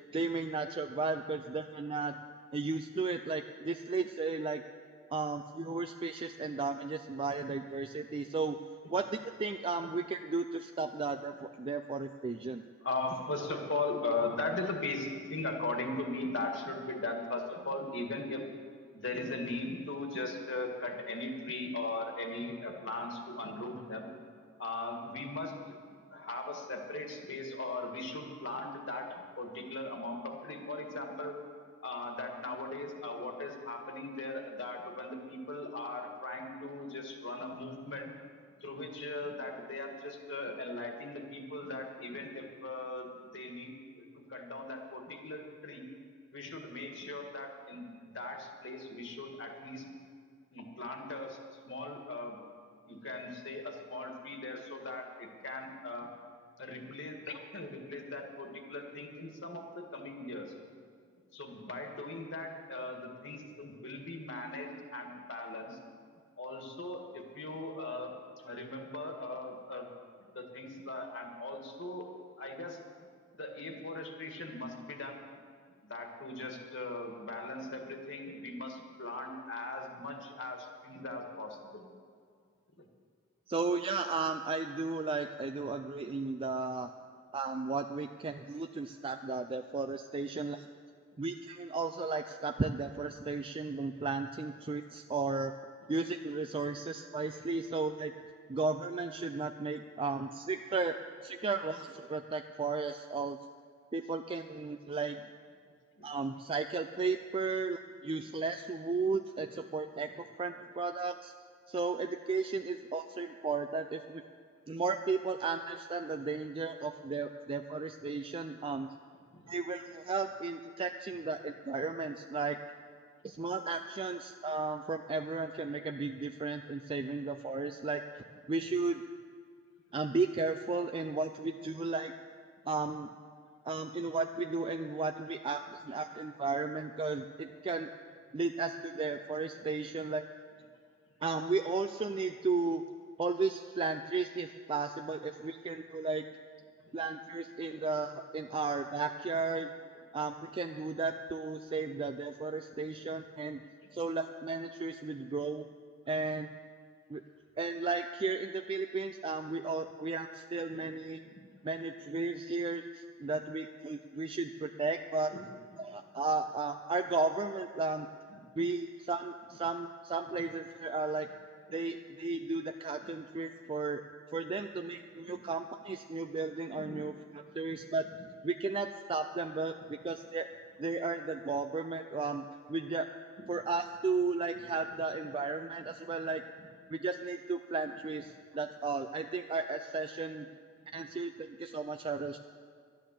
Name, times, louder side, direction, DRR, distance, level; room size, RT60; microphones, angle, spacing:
voice 1, 0.1-2.2 2.5-4.6 5.1-8.6 8.9-12.6 83.5-86.9 87.3-90.7 91.2-95.5 95.9-98.1 98.5-103.4 103.9-105.2 106.0-111.3 111.7-114.2 114.7-118.9 119.5-122.6 123.2-129.0 129.9-132.1 132.7-133.1 133.6-137.9 138.3-140.2 141.2-142.8 143.2-146.2 146.9-149.7 150.1-153.6 153.9-155.7 156.1-156.5 157.1-157.2 157.6-161.2 161.6-165.3 165.8-168.1 168.6-171.3 171.7-174.0 174.3-178.0 178.4-180.5 180.8-183.1 183.5-186.4 186.9-190.5 190.9-192.4, right 3 dB, 25° right, 7 dB, 0.4 m, -34 dB
voice 2, 12.8-18.5 18.9-24.1 24.6-25.5 26.1-31.3 31.8-38.1 38.6-45.9 46.3-49.9 50.5-52.4 52.8-56.1 56.6-60.5 61.3-65.8 66.4-69.9 70.3-72.1 72.4-72.8 73.4-75.2 75.8-81.8 82.8-82.9 106.0-106.1 119.3-119.4 146.8-146.9 160.7-160.8 161.2-161.7 165.3-165.4 168.3-168.4 171.7-171.8 173.0-173.1 176.8-177.0 177.7-177.8 191.0-191.1, left 2 dB, 65° left, 3 dB, 1.8 m, -39 dB
12.0 x 11.0 x 7.5 m, 2.1 s
head